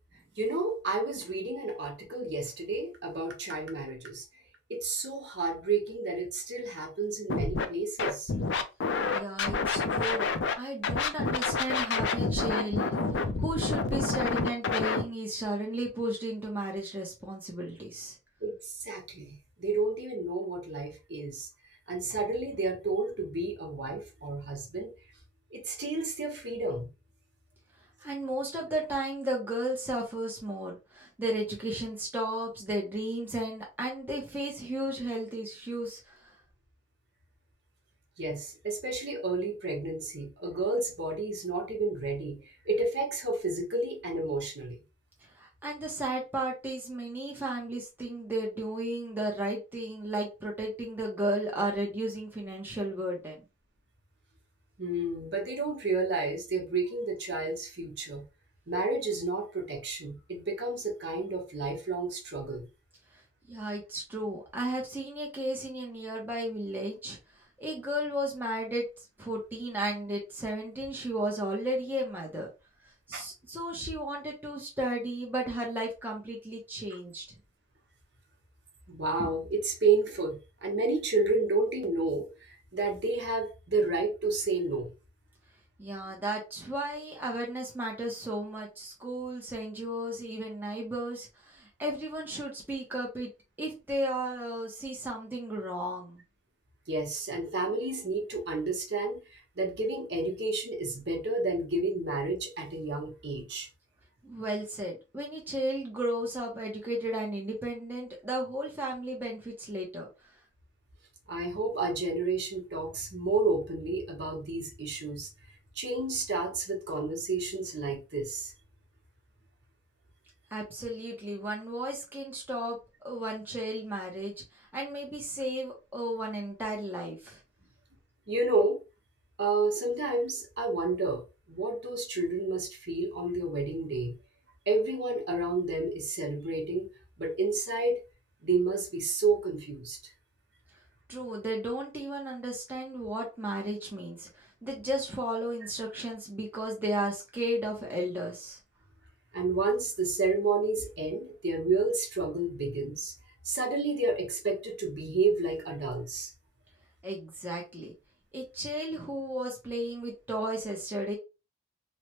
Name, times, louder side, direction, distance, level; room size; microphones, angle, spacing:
voice 1, 0.4-4.2 4.7-8.3 18.4-21.5 21.9-24.9 25.5-26.9 38.2-42.4 42.7-44.8 54.8-58.2 58.7-62.6 73.1-73.2 78.9-82.3 82.7-84.9 96.9-99.2 99.6-103.7 111.3-115.3 115.8-118.5 128.3-128.8 129.4-131.2 131.5-134.1 134.7-136.9 137.2-138.0 138.4-140.0 149.3-153.1 153.4-156.3, right 3 dB, 65° right, 0.9 m, -31 dB
Scratching (performance technique), 7.3-7.6 8.0-10.5 10.8-15.0, left 4 dB, 70° left, 0.4 m, -28 dB
voice 2, 9.1-10.3 10.6-18.2 28.0-36.3 45.3-53.4 63.5-72.5 73.1-77.3 85.8-93.3 93.6-96.2 104.2-110.1 120.5-122.8 123.0-127.4 141.1-148.6 157.0-157.9 158.3-161.2, right 1 dB, 10° right, 0.7 m, -34 dB
3.1 x 2.1 x 2.9 m
head